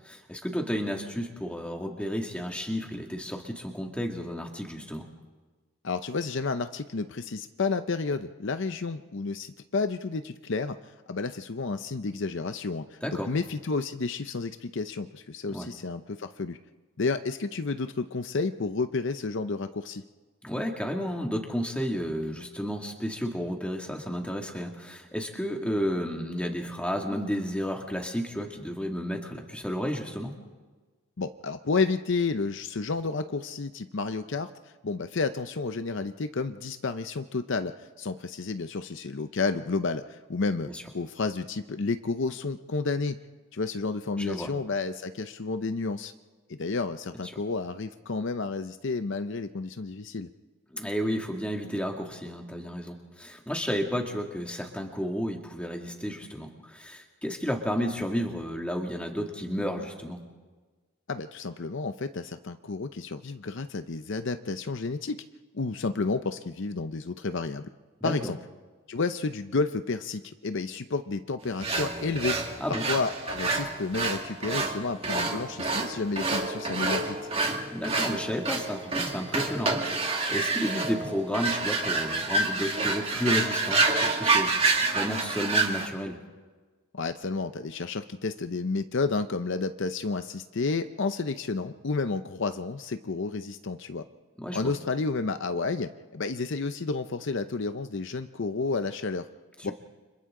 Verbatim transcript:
Est-ce que toi, tu as une astuce pour, heu, repérer si un chiffre, il a été sorti de son contexte dans un article justement? Alors tu vois, si jamais un article ne précise pas la période, la région ou ne cite pas du tout d'études claires, ah bah là c'est souvent un signe d'exagération, hein. Donc D'accord, méfie-toi aussi des chiffres sans explication, parce que ça ouais. aussi c'est un peu farfelu. D'ailleurs, est-ce que tu veux d'autres conseils pour repérer ce genre de raccourci? Ouais, carrément, hein. D'autres conseils, heu, justement spéciaux pour repérer ça, ça m'intéresserait, hein. Est-ce que, hem, il y a des phrases, même des erreurs classiques, tu vois, qui devraient me mettre la puce à l'oreille justement? Bon, alors pour éviter le ce genre de raccourci type Mario Kart, bon bah fais attention aux généralités comme disparition totale, sans préciser bien sûr si c'est local ou global, ou même Bien euh, sûr, aux phrases du type les coraux sont condamnés. Tu vois, ce genre de je vois, formulation, bah, ça cache souvent des nuances. Et d'ailleurs, bien certains sûr. coraux arrivent quand même à résister malgré les conditions difficiles. Eh oui, il faut bien éviter les raccourcis, hein, tu bien raison. Moi, je savais pas, tu vois, que certains coraux, ils pouvaient résister justement. Qu'est-ce qui leur permet de survivre, heu, là où il y en a d'autres qui meurent justement? Ah bah tout simplement, en fait, tu certains coraux qui survivent grâce à des adaptations génétiques, ou simplement parce qu'ils vivent dans des eaux très variables. Par D'accord. exemple, tu vois, ceux du golfe Persique, eh ben, ils supportent des températures élevées. Ah bon? Parfois, un récif peut même récupérer justement après un blanchissement si jamais les conditions s'améliorent vite. D'accord, mais je savais pas ça, franchement, c'est impressionnant. Est-ce qu'il existe des programmes, tu vois, pour, heu, rendre des coraux plus résistants? Ou est-ce que c'est vraiment seulement du naturel? Ouais, totalement. Tu as des chercheurs qui testent des méthodes hein, comme l'adaptation assistée en sélectionnant ou même en croisant ces coraux résistants, tu vois. Ouais, je En vois. Australie ou même à Hawaï, eh ben, ils essayent aussi de renforcer la tolérance des jeunes coraux à la chaleur. Bon, Super.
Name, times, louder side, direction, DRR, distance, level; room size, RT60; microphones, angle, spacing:
voice 1, 0.0-5.1 13.0-13.3 15.5-15.7 20.4-30.3 40.7-40.8 44.2-44.5 50.7-60.2 68.0-68.1 72.6-72.9 77.7-84.6 84.9-86.2 94.4-94.7 99.6-99.7, equal, 5° left, 1 dB, 2.2 m, -32 dB
voice 2, 5.8-10.8 11.1-16.6 17.0-20.0 31.2-34.5 34.8-43.2 43.5-46.1 46.5-50.3 61.1-65.2 65.5-67.7 68.0-68.4 68.9-72.4 72.9-77.2 86.9-94.0 94.5-99.2 99.6-99.7, left 3 dB, 55° left, 9 dB, 0.6 m, -31 dB
sound 1, 71.6-85.9, right 3 dB, 25° right, 2.0 m, -28 dB
30.0 x 26.0 x 3.8 m, 1.3 s
head